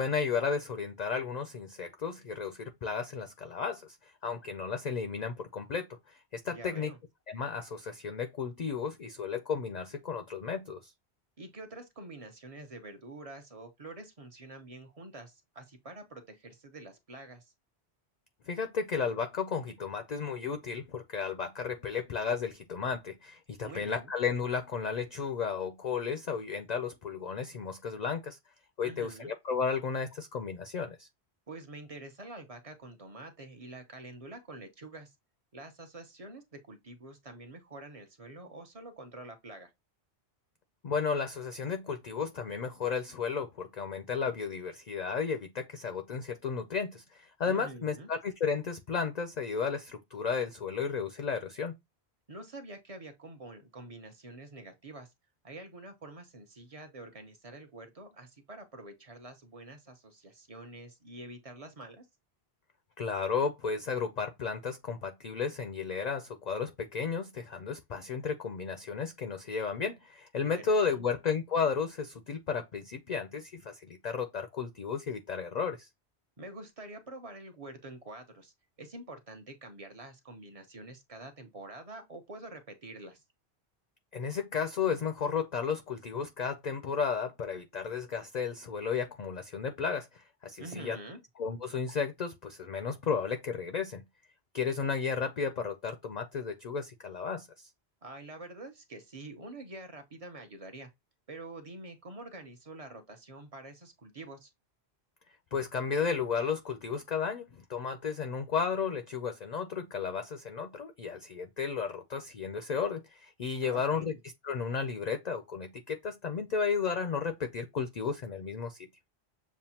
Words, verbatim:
Pueden ayudar a desorientar a algunos insectos y reducir plagas en las calabazas, aunque no las eliminan por completo. Esta Ya técnica veo. se llama asociación de cultivos y suele combinarse con otros métodos. ¿Y qué otras combinaciones de verduras o flores funcionan bien juntas, así para protegerse de las plagas? Fíjate que la albahaca con jitomate es muy útil porque la albahaca repele plagas del jitomate y Muy también la bien. caléndula con la lechuga o coles ahuyenta a los pulgones y moscas blancas. Oye, ¿te Ujú. gustaría probar alguna de estas combinaciones? Pues me interesa la albahaca con tomate y la calendula con lechugas. ¿Las asociaciones de cultivos también mejoran el suelo o solo controla plaga? Bueno, la asociación de cultivos también mejora el suelo porque aumenta la biodiversidad y evita que se agoten ciertos nutrientes. Además, Ujú. mezclar diferentes plantas ayuda a la estructura del suelo y reduce la erosión. No sabía que había combo- combinaciones negativas. ¿Hay alguna forma sencilla de organizar el huerto así para aprovechar las buenas asociaciones y evitar las malas? Claro, puedes agrupar plantas compatibles en hileras o cuadros pequeños, dejando espacio entre combinaciones que no se llevan bien. El método de Perfecto. huerto en cuadros es útil para principiantes y facilita rotar cultivos y evitar errores. Me gustaría probar el huerto en cuadros. ¿Es importante cambiar las combinaciones cada temporada o puedo repetirlas? En ese caso, es mejor rotar los cultivos cada temporada para evitar desgaste del suelo y acumulación de plagas. Así si ya Ujú. tienes hongos o insectos, pues es menos probable que regresen. ¿Quieres una guía rápida para rotar tomates, lechugas y calabazas? Ay, la verdad es que sí, una guía rápida me ayudaría. Pero dime, ¿cómo organizo la rotación para esos cultivos? Pues cambia de lugar los cultivos cada año. Tomates en un cuadro, lechugas en otro y calabazas en otro, y al siguiente lo rotas siguiendo ese orden. Y llevar Ok. un registro en una libreta o con etiquetas también te va a ayudar a no repetir cultivos en el mismo sitio.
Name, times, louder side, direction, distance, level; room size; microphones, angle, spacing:
voice 1, 0.0-6.9 7.3-10.9 18.5-28.4 28.8-31.1 40.8-51.7 63.0-75.9 84.1-91.0 91.4-94.0 94.5-97.7 105.5-114.1 114.4-118.9, left 6 dB, 50° left, 0.5 m, -33 dB
voice 2, 6.5-7.0 11.4-17.5 23.6-24.1 28.8-29.3 31.5-35.1 35.5-39.7 47.4-48.1 52.3-55.1 55.4-62.1 70.4-71.1 76.4-78.5 78.8-83.2 90.6-91.2 98.0-100.9 101.3-104.5 113.6-114.2, right 2 dB, 35° right, 0.8 m, -47 dB
7.1 x 2.4 x 2.8 m
omnidirectional pair, 1.1 m